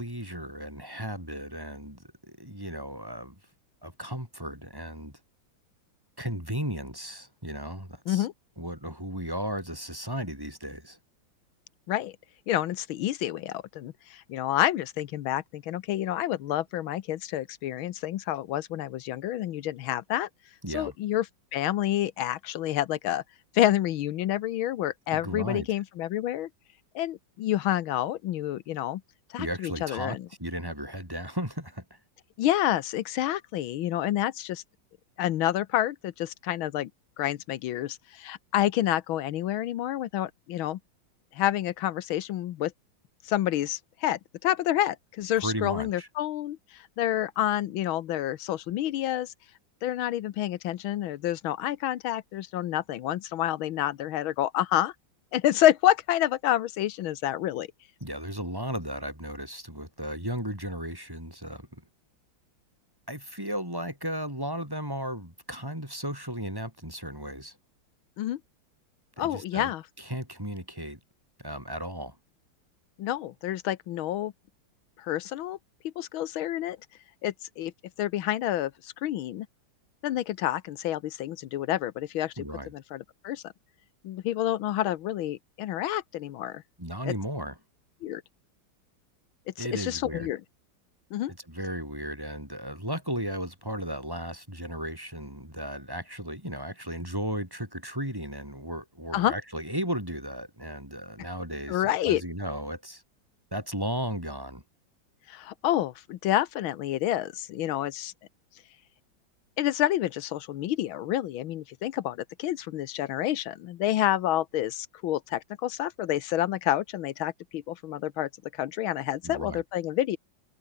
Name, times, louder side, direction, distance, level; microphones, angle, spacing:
voice 1, 0.0-3.4 3.8-5.1 6.2-8.3 8.6-11.0 20.6-20.9 25.1-25.7 29.4-32.0 45.4-46.1 58.0-61.7 63.1-67.6 69.2-69.7 70.0-71.0 71.4-72.2 82.4-82.7 86.8-87.5 89.6-90.3 91.3-103.0 103.5-104.6 119.2-119.6, equal, 10° right, 7.5 m, -35 dB
voice 2, 12.5-20.3 20.7-21.2 21.5-23.2 23.5-26.5 26.9-29.0 29.3-30.3 32.4-34.6 35.2-36.9 37.2-40.8 41.3-42.7 43.2-49.3 49.8-54.9 55.3-57.7 68.2-68.4 69.2-69.8 73.0-74.3 75.0-75.6 75.8-76.8 77.2-77.7 78.0-79.5 80.0-82.4 82.7-83.5 84.0-86.6 87.0-87.1 88.0-88.2 89.6-90.4 91.1-91.3 99.1-99.3 101.7-102.2 105.3-108.1 109.6-120.2, left 13 dB, 85° left, 1.7 m, -28 dB
omnidirectional pair, 2.2 m